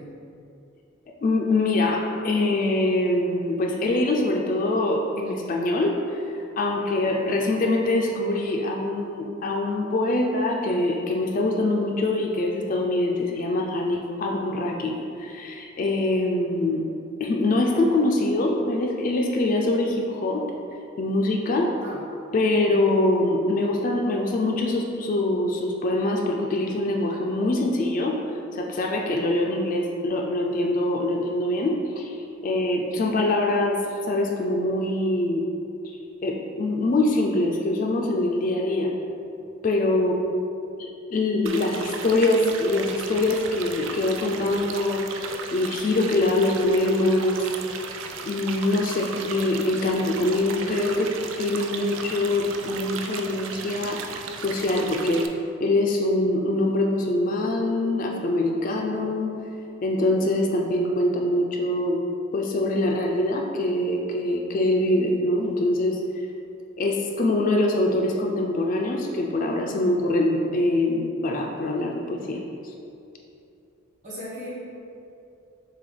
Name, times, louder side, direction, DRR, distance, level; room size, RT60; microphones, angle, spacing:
voice 1, 1.2-16.9 17.2-20.5 21.0-21.7 22.3-35.4 35.8-38.9 39.6-40.2 40.8-45.0 45.5-47.8 48.2-54.0 54.4-55.3 55.6-59.5 59.8-62.0 62.3-66.3 66.8-72.7, left 2 dB, 40° left, 1 dB, 0.3 m, -24 dB
sound 1, 41.4-55.3, right 5 dB, 60° right, 0.3 m, -36 dB
voice 2, 74.0-74.5, equal, 35° right, -7 dB, 1.2 m, -38 dB
6.8 x 2.3 x 3.2 m, 2.7 s
head